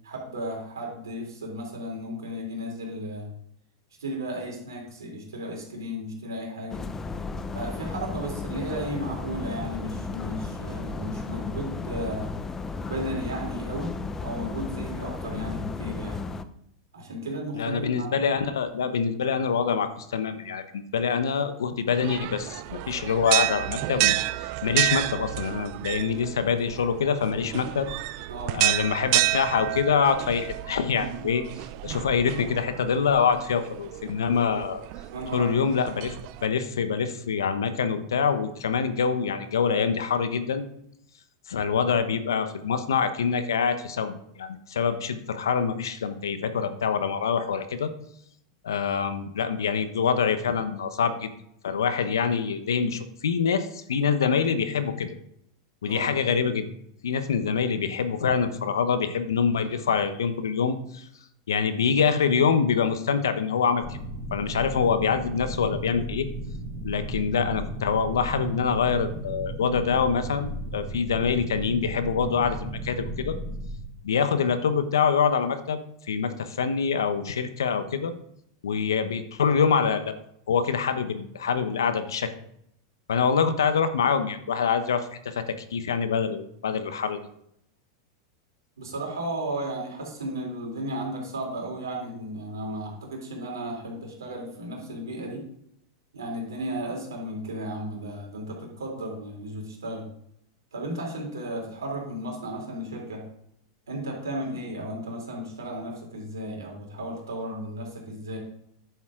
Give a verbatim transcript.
حابة حد يفصل مثلا ممكن يجي نازل آه، يشتري بقى أي سناكس، يشتري آيس كريم، يشتري أي حاجة. آه، في حركة بس اللي هي إيه معقولة يعني، مش مش مش مجهود آه، بدني يعني أوي، أو مجهود ذهني أكتر يعني بكتير يعني. عشان كده لا انا المفروض بالنسبه لي انا لا بالنسبه لي انا الوضع معكوس تماما. يعني بالنسبه لي انا جهد بدني بس، مفيش اللي هو قاعد على المكتب. ماليش مكتب اصلا انا، لاني لسه بادئ شغل كده فماليش مكتب. اه آه، لما احب ارتاح او كده اقعد في اي حته يعني ايه، اشوف اي ركن كده حته ضله اقعد فيها وخلاص. انما يا طول نهار اليوم لا، بلف بلف بلف على المكن وبتاع. وكمان الجو، يعني الجو الايام دي حر جدا، فالوضع بيبقى في المصنع اكنك قاعد في ساونا. يعني بسبب شده الحر مفيش لا مكيفات ولا بتاع ولا مراوح ولا كده. آم، لا يعني الوضع فعلا صعب جدا. فالواحد يعني ليه مش في ناس في ناس زمايلي بيحبوا كده، ودي حاجه اه غريبه جدا. في ناس من زمايلي بيحبوا فعلا الفرهده، بيحب ان هم يلفوا على رجليهم طول اليوم. يعني بيجي اخر اليوم بيبقى مستمتع بان هو عمل كده. فانا مش عارف هو بيعذب نفسه ولا بيعمل ايه. لكن لا، انا كنت والله حابب ان انا اغير ال- الوضع ده. ومثلا في زمايلي تانيين بيحبوا برضه قعده المكاتب وكده، بياخد اللابتوب بتاعه يقعد على مكتب في مكتب فني او شركه او كده، وطول اليوم على اللابتوب. هو كده حابب ال- حابب القعده بالشكل. فانا والله كنت عايز اروح معاهم. يعني الواحد عايز يقعد في حته فيها تكييف يعني، بدل بدل الحر ده. بصراحة يعني حاسس إن الدنيا عندك صعبة أوي، يعني إن أنا ما أعتقدش إن أنا أحب أشتغل في نفس البيئة دي. يعني الدنيا أسهل من كده يا عم، ده ده أنت بتتقدر مش بتشتغل. طب أنت عشان ت- تتحرك من مصنع مثلا لشركة، أنت بتعمل إيه؟ أو أنت مثلا بتشتغل على نفسك إزاي؟ أو بتحاول تطور من نفسك إزاي؟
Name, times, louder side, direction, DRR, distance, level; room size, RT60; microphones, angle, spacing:
voice 1, 0.0-3.3 4.0-6.9 7.5-12.3 12.8-13.9 14.2-16.3 16.9-18.3 28.3-28.6 35.1-35.7 55.9-56.1 88.8-95.4 96.1-100.1 100.7-103.2 103.9-108.4, right 1 dB, 85° right, -1 dB, 3.5 m, -34 dB
sound 1, 6.7-16.4, left 4 dB, 20° left, 0.7 m, -34 dB
voice 2, 17.5-27.9 28.5-31.4 31.8-34.8 35.3-36.2 36.4-40.6 41.5-47.9 48.6-51.3 51.6-55.1 55.8-56.6 57.0-61.1 61.5-64.0 64.3-66.2 66.8-73.4 74.0-75.8 76.1-78.1 78.6-80.1 80.5-82.3 83.1-85.4 85.7-87.2, left 6 dB, 85° left, 10 dB, 1.0 m, -25 dB
sound 2, 22.0-36.5, right 17 dB, 55° right, 0.5 m, -30 dB
sound 3, 63.8-73.8, right 1 dB, 20° right, 3.8 m, -35 dB
10.5 x 7.4 x 3.7 m, 0.73 s
hypercardioid pair, 105°, 2 cm